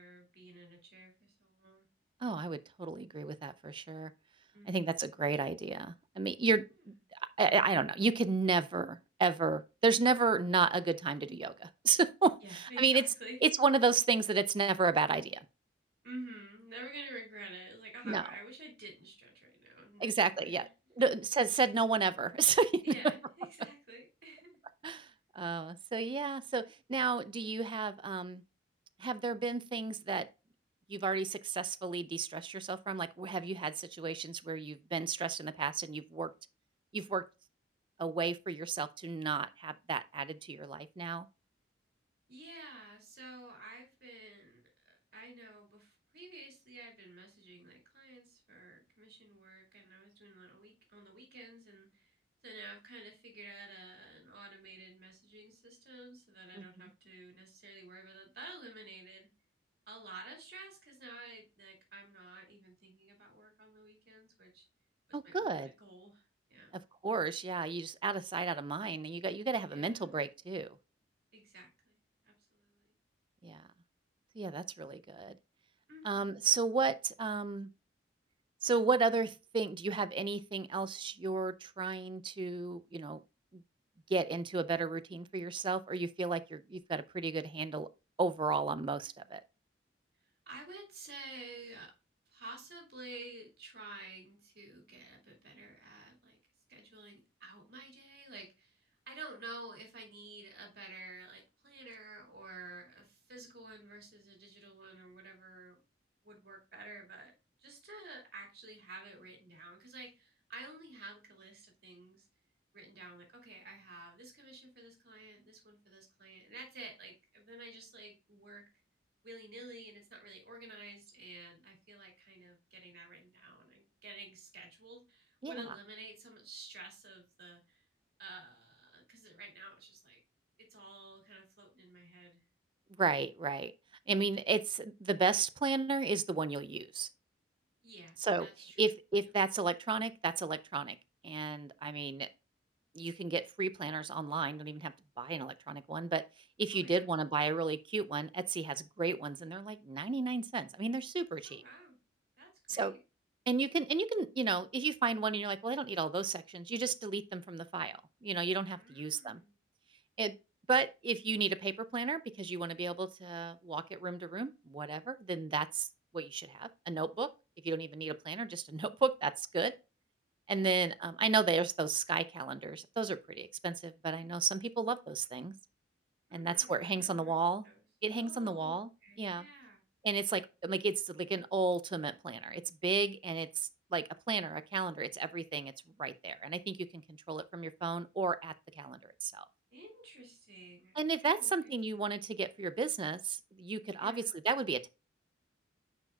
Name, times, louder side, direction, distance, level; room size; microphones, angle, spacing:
voice 1, 0.0-1.8 4.5-5.0 12.4-13.4 16.0-20.7 21.0-21.1 22.8-24.6 42.3-44.6 45.1-52.1 52.4-59.3 59.9-64.6 65.2-66.2 66.5-66.8 69.6-70.2 71.3-72.0 72.2-72.9 75.9-76.4 90.5-91.9 92.3-96.4 96.7-105.8 106.2-107.3 107.6-112.3 112.7-118.6 119.2-127.8 128.2-130.2 130.7-132.4 137.8-138.8 146.7-147.0 151.4-152.0 152.4-153.0 158.8-159.6 170.5-170.7 176.3-177.4 177.6-177.8 178.2-178.7 179.0-179.8 189.7-191.8 194.0-194.3, right 2 dB, 55° right, 2.2 m, -51 dB
voice 2, 2.2-4.1 4.7-13.0 13.4-15.4 18.0-18.2 20.0-20.7 21.0-22.8 24.8-25.1 25.3-26.6 26.9-28.4 29.0-30.3 30.9-36.3 36.9-37.2 38.0-41.3 56.5-56.9 65.1-65.7 67.0-70.7 73.4-73.7 74.4-75.4 76.0-77.7 78.6-83.2 84.1-87.9 88.2-89.4 125.4-125.5 133.0-133.7 134.1-137.1 138.2-138.5 138.8-141.0 141.2-142.3 143.0-146.2 146.6-151.6 152.7-152.9 153.5-159.4 160.2-160.3 160.7-165.9 166.1-167.3 167.6-169.7 170.5-175.5 176.3-177.6 178.0-178.9 179.2-179.5 180.0-185.7 186.0-189.4 191.0-194.9, right 4 dB, 25° right, 0.3 m, -33 dB
9.9 x 4.5 x 2.2 m
head